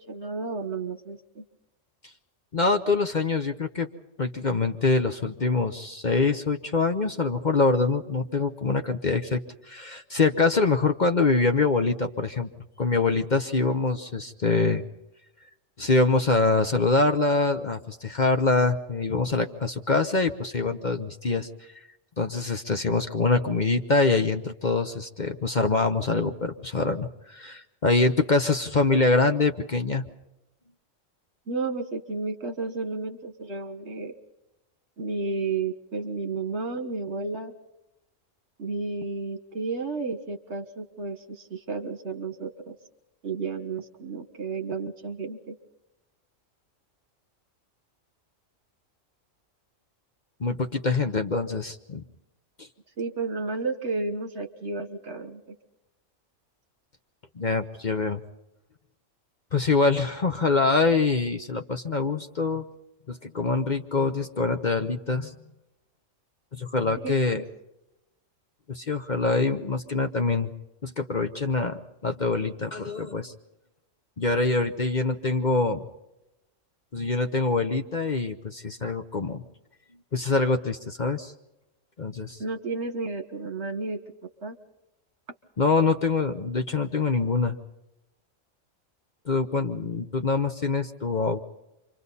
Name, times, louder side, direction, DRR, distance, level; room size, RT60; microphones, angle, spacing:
voice 1, 0.1-1.4 31.5-34.1 35.0-37.5 38.6-42.8 43.2-45.5 53.0-55.5 67.0-67.4 82.4-84.0 84.4-84.6, right 3 dB, 60° right, 6 dB, 1.9 m, -32 dB
voice 2, 2.5-3.9 4.2-12.5 12.8-14.8 15.8-21.7 22.2-30.1 50.4-52.0 52.6-52.7 57.3-58.2 59.5-62.7 63.1-65.3 66.5-67.4 68.7-70.5 70.8-73.3 74.2-75.8 76.9-79.4 80.1-81.3 82.0-82.4 85.6-87.6 89.2-91.4, left 3 dB, 40° left, 7 dB, 1.0 m, -24 dB
29.5 x 25.0 x 4.1 m, 0.94 s
omnidirectional pair, 1.3 m